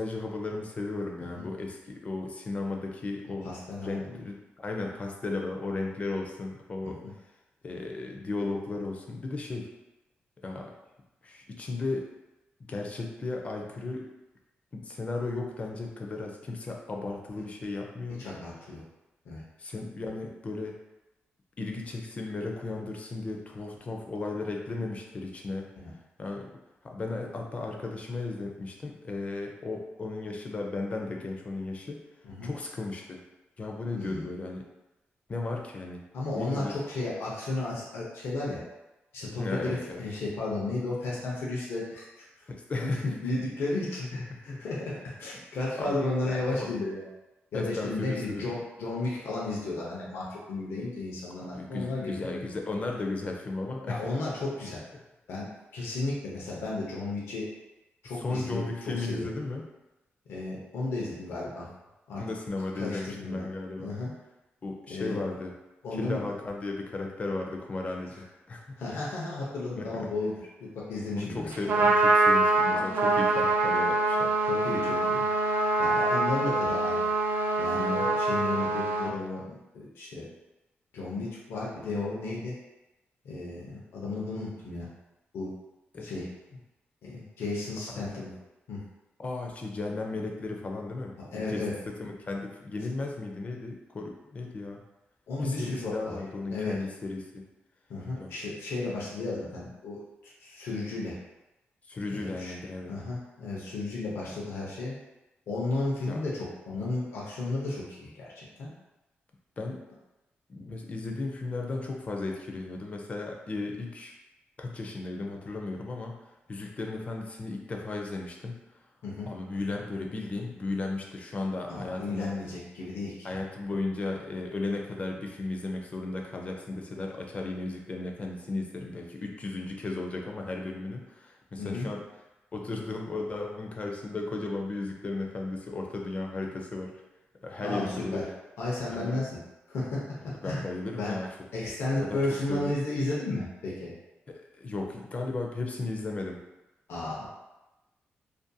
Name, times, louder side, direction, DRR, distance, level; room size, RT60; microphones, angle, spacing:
voice 1, 0.0-3.5 3.8-7.0 7.6-9.7 10.4-10.7 11.2-12.1 12.6-14.1 14.7-18.3 19.6-20.7 21.6-25.7 26.2-26.6 26.8-32.0 32.4-33.2 33.6-34.7 35.3-36.0 36.3-36.7 39.3-40.0 42.7-43.2 44.3-44.6 45.3-45.4 45.7-46.0 46.2-46.7 47.5-48.5 51.4-54.1 58.2-59.6 62.2-64.0 64.6-65.6 65.9-68.7 69.8-70.1 71.1-74.3 77.7-78.1 85.9-86.1 87.9-88.1 89.2-94.8 95.4-97.4 98.2-98.3 101.9-103.1 106.1-106.2 109.6-109.8 110.5-114.1 114.6-116.2 116.5-118.6 119.3-122.3 123.2-132.0 132.5-137.0 137.4-138.3 138.9-139.2 140.4-141.3 142.0-142.2 142.5-142.8 144.3-146.4, left 3 dB, 35° left, 1 dB, 0.4 m, -35 dB
voice 2, 3.4-4.2 6.8-7.1 18.2-18.8 19.3-19.4 25.8-25.9 32.2-32.5 33.9-34.2 36.1-38.6 39.1-42.2 42.8-47.1 47.5-52.3 53.9-54.8 55.3-55.5 55.7-57.5 58.0-58.6 59.0-59.3 60.3-61.7 62.1-62.2 62.7-63.5 63.8-64.1 64.9-65.2 65.8-66.3 68.8-70.3 70.9-71.5 74.4-75.3 75.8-77.1 77.6-80.2 80.9-82.6 83.2-84.9 85.3-85.5 86.0-86.3 87.0-88.3 88.7-88.8 91.2-91.7 95.3-96.2 96.5-96.7 97.9-101.1 102.1-102.5 102.9-104.9 105.5-108.7 119.0-119.3 121.7-123.4 131.6-131.9 137.6-138.2 138.6-139.3 139.7-140.0 140.4-140.6 140.9-141.2 141.5-143.9 146.9-147.3, left 2 dB, 80° left, -5 dB, 0.6 m, -33 dB
Trumpet, 71.5-79.1, right 2 dB, 60° right, 0.3 m, -25 dB
2.5 x 2.2 x 2.6 m, 1.0 s
cardioid pair, 115°, 4 cm